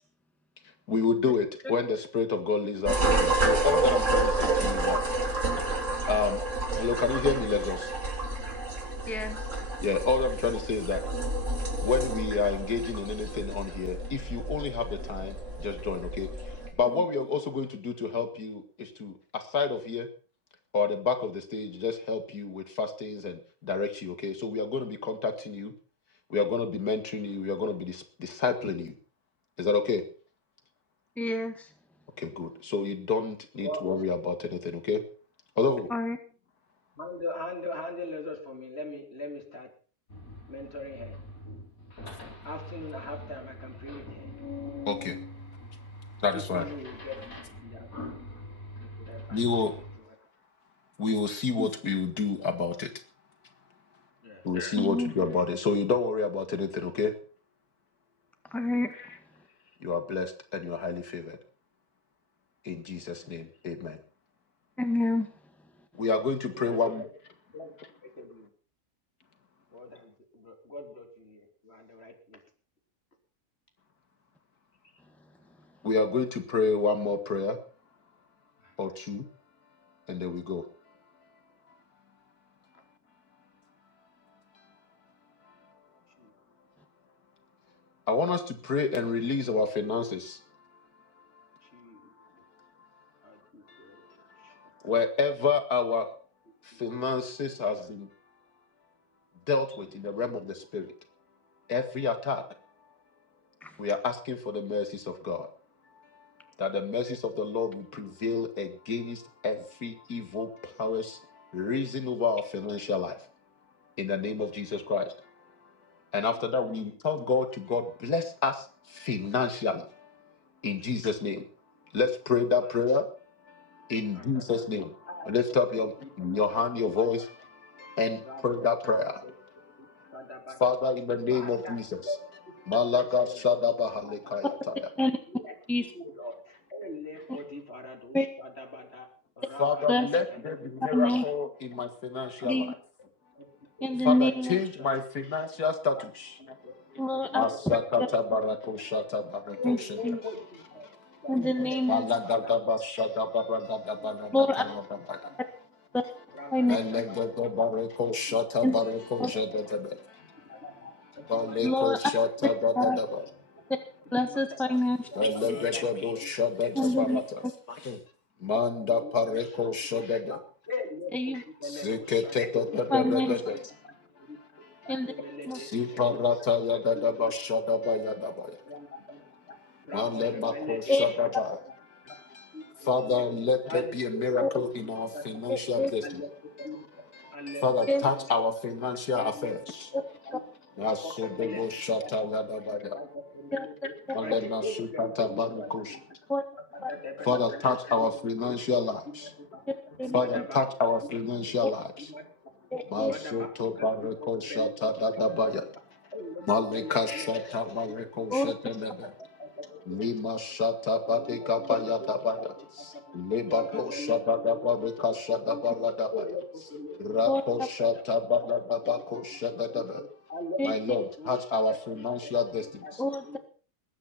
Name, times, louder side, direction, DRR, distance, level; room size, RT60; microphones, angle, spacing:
voice 1, 0.9-5.0 6.1-6.4 6.7-7.9 9.8-11.0 11.8-16.3 16.8-20.1 20.7-25.7 26.3-28.9 29.6-30.0 32.2-35.0 35.6-35.9 44.9-45.2 46.2-46.6 49.3-49.7 51.0-52.9 54.4-57.1 59.0-59.1 59.8-61.4 62.6-64.0 66.0-67.0 75.8-77.6 78.8-79.2 80.1-80.6 88.1-90.4 93.7-94.0 94.4-96.1 96.6-98.1 99.5-100.9 101.7-102.4 103.8-105.5 106.6-113.2 114.0-115.1 116.1-120.1 120.6-121.4 121.9-123.1 123.5-129.2 130.0-130.2 130.6-132.0 132.6-134.8 139.6-142.7 144.0-146.6 147.3-150.0 151.9-154.8 155.1-155.2 156.7-160.5 161.3-163.3 165.2-167.4 167.7-168.0 168.4-170.4 171.6-173.6 175.5-178.6 179.9-181.6 182.1-182.5 182.8-186.2 187.2-189.9 190.8-193.0 194.1-194.6 195.0-196.0 197.2-199.3 200.1-202.1 202.9-205.6 206.5-209.1 209.9-216.2 217.0-220.0 220.6-223.0, left 5 dB, 85° left, 8 dB, 2.4 m, -29 dB
sound 1, 2.8-16.7, right 2 dB, 55° right, 4.4 m, -30 dB
voice 2, 9.1-9.4 31.2-31.7 35.9-36.2 51.6-51.7 54.8-55.1 58.5-58.9 64.8-65.3 103.6-103.7 135.0-135.1 135.7-135.9 138.1-138.3 139.9-140.1 140.9-141.2 142.4-142.7 143.8-144.6 147.0-147.8 149.6-149.8 150.0-150.2 151.3-152.1 154.3-154.6 155.9-156.0 156.5-156.8 158.6-158.8 159.2-159.3 161.6-162.0 162.8-163.0 164.1-165.0 166.8-167.2 171.1-171.4 172.9-173.3 174.9-175.1 175.5-175.6 180.9-181.1 184.4-184.5 185.5-185.9 187.9-188.0 193.5-193.7 196.3-196.4 196.8-196.9 200.0-200.2 202.7-203.1 208.3-208.5 217.3-217.4 220.6-220.7 223.0-223.2, left 1 dB, ahead, 7 dB, 1.8 m, -27 dB
voice 3, 37.0-39.7 40.5-41.2 42.4-44.3 46.3-48.2 49.0-50.1 54.2-54.5 66.5-67.0 67.5-67.7 68.0-68.5 69.7-72.4 78.6-78.7 86.2-86.3 91.6-92.1 93.2-94.0 94.4-94.5 96.7-96.8 116.3-117.0 120.9-121.0 122.6-122.7 124.1-124.6 125.1-125.3 125.8-125.9 127.0-127.2 128.2-128.7 129.0-129.3 130.1-130.9 131.3-131.8 132.0-132.2 132.5-132.6 132.9-133.4 134.0-134.3 135.3-140.8 142.4-142.8 143.4-143.5 143.8-144.9 145.9-146.0 146.4-146.7 147.1-148.2 149.6-150.9 151.2-152.5 154.0-154.2 155.2-155.4 156.3-157.5 158.3-158.4 160.5-161.9 163.3-163.4 164.1-164.8 165.1-165.9 166.1-166.3 168.7-169.7 170.0-170.4 170.7-172.4 172.7-173.0 173.3-173.6 174.3-174.4 174.9-176.4 176.7-177.3 178.7-179.2 179.8-181.3 182.1-182.2 182.5-183.4 183.7-185.3 186.0-186.3 186.6-186.8 187.3-188.3 188.8-190.4 190.8-191.7 192.0-192.1 192.9-193.9 194.2-196.0 196.7-198.3 198.9-199.5 200.0-200.6 201.0-201.5 202.0-202.3 202.8-205.5 206.1-206.4 206.7-207.4 207.9-208.6 209.0-209.1 209.4-209.5 209.9-210.0 211.1-214.9 215.4-215.8 216.1-217.9 218.8-219.2 219.7-222.3 222.6-223.0 223.2-223.4, left 2 dB, 40° left, 3 dB, 3.8 m, -41 dB
sound 2, 40.1-50.0, left 2 dB, 65° left, 4.9 m, -42 dB
20.5 x 9.5 x 5.9 m, 0.39 s
omnidirectional pair, 1.6 m